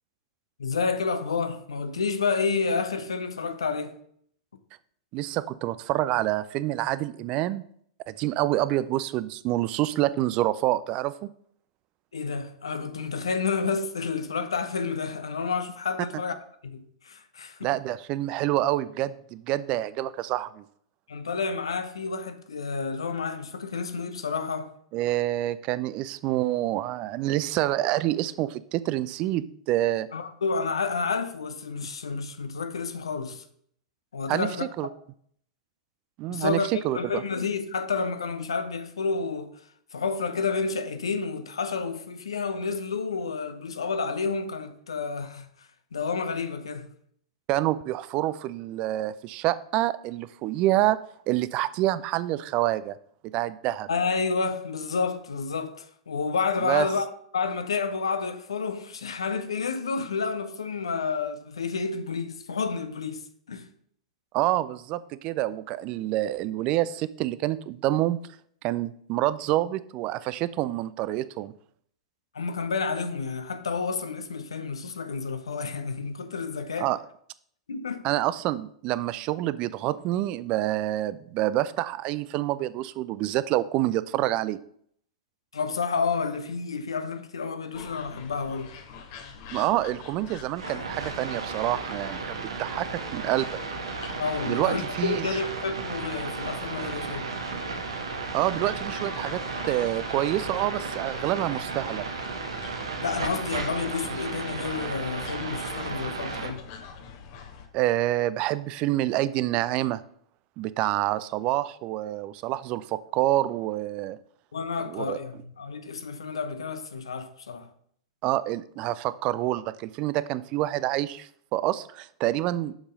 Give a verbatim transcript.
ازيك؟ ايه الاخبار؟ ما قلتليش بقى ايه اخر فيلم اتفرجت عليه؟ لسه كنت بتفرج على فيلم لعادل إمام قديم قوي، أبيض وأسود، اسمه لصوص لكن ظرفاء، تعرفه؟ ايه ده؟ انا كنت متخيل ان انا بس اللي اتفرجت على الفيلم ده. انا اول مره اشوف حد اتفرج عليه. لا، ده فيلم حلو قوي، بجد بجد هيعجبك يا صاحبي. كان طالع معاه في واحد، آه، اللي هو معاه مش فاكر كان اسمه ايه بصراحه. آه كان اسمه، آه أنا لسه قاري اسمه في التتر، نسيت. آه برضه انا ع- انا عارفه بس مش مش متذكر اسمه خالص. هو طلع في ده. هنفتكره. مم، بس هو كان فيلم هنفتكره كان فيلم دلوقتي. لذيذ، حتى لما كانوا مش عارف بيحفروا في حفره كده بين شقتين واتحشروا في- فيها ونزلوا، والبوليس قبض عليهم. كانت آه، دوامه غريبه كده. كانوا بيحفروا في ال- في الشقة اللي فوقيها، اللي تحتيها محل الخواجة بتاع الذهب. ايوه بالظبط بالظبط. وبعد ما قعدوا بقى، بس بعد ما تعبوا وقعدوا يحفروا مش عارف ايه، نزلوا لقوا نفسهم آه، في في ايد البوليس، في حضن البوليس. اه بالظبط كده. وك... ال- الولية الست اللي كانت قدامهم كانت مرات ضابط، وقفشتهم من طريقتهم. هم كان باين عليهم يعني، حتى هو اصلا من اسم الفيلم لصوص لكن ظرفاء يعني من كتر الذكاء. اه انا اصلا لما الشغل بيضغطني ب... ب... بفتح اي فيلم ابيض واسود، وبالذات لو كوميدي اتفرج عليه. هو بصراحه اه اللي في في افلام كتير قوي ابيض واسود انا بحبها برضه. اه الكوميديا زمان كانت حاجة تانية بصراحة، يعني كانت بتضحكك من قلبك. اه والافيه دلوقتي في اللي ش- بتحبه في الافلام الابيض واسود. اه دلوقتي في شوية حاجات آه، كويسة، اه بس اغلبها مستهلك. لا انا قصدي على الابيض واسود، ايه تاني غير آه، فيلم لصوص لكن ظرفاء بتحبه؟ أه بحب فيلم الأيدي الناعمة بتاع صلاح و- وصلاح ذو الفقار و... وانا و... قا- يعني قريت اسم الفيلم ده قبل كده بس مش عارفه بصراحه. اه ال- هفكره لك. الفيلم ده كان فيه واحد عايش في قصر تقريبا،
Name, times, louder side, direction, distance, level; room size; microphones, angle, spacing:
voice 1, 0.6-3.9 12.1-16.4 16.6-17.7 21.1-24.7 30.1-33.4 34.1-34.6 36.3-39.5 39.9-46.9 53.9-63.2 63.5-63.7 72.3-76.9 77.7-78.1 85.5-88.7 94.2-97.3 103.0-106.7 114.5-117.7, left 5 dB, 75° left, 0.9 m, -30 dB
voice 2, 5.1-7.6 8.1-11.3 17.6-20.6 24.9-30.1 34.3-34.9 36.2-36.6 36.8-37.2 47.5-51.0 51.3-53.0 53.3-53.9 56.6-56.9 64.3-68.2 68.6-71.5 76.8-77.0 78.0-84.6 89.5-93.5 94.5-95.3 98.3-102.0 107.7-110.0 110.6-114.2 114.8-115.2 118.2-122.8, right 15 dB, 40° right, 0.4 m, -27 dB
sound 1, 87.7-107.7, left 6 dB, 45° left, 1.3 m, -45 dB
sound 2, 90.6-106.5, right 4 dB, 70° right, 1.3 m, -34 dB
7.2 x 5.5 x 5.1 m
figure-of-eight pair, 100°, 3 cm